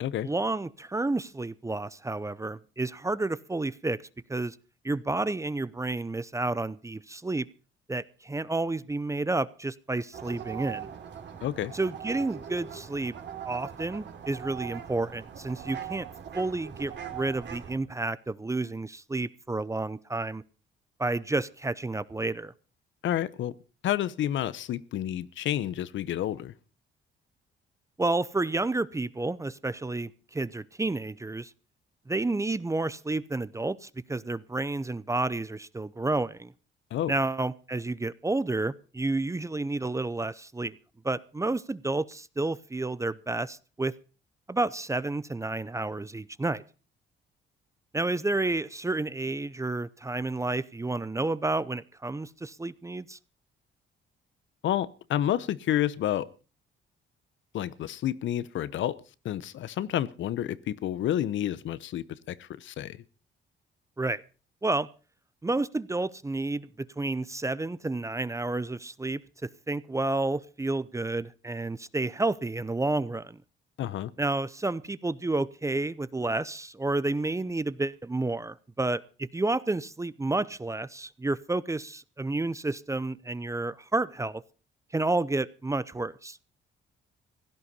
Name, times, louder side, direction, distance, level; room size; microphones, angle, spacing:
voice 1, 0.2-4.0 4.3-4.6 4.8-7.5 7.9-10.9 11.7-13.2 13.4-16.1 16.3-20.4 21.0-22.5 28.0-31.5 32.1-36.5 37.1-40.8 41.0-43.9 44.5-46.6 47.9-53.2 64.0-64.2 64.6-64.9 65.4-73.4 74.2-84.4 84.9-86.4, right 2 dB, 15° right, 0.7 m, -30 dB
sound 1, 10.1-17.8, right 9 dB, 65° right, 3.0 m, -41 dB
voice 2, 11.4-11.7 23.0-23.5 23.8-26.5 36.9-37.1 54.6-56.3 57.5-59.0 59.2-63.0 73.8-74.1, left 11 dB, 70° left, 0.9 m, -30 dB
16.5 x 11.5 x 5.4 m
cardioid pair, 90°, 20 cm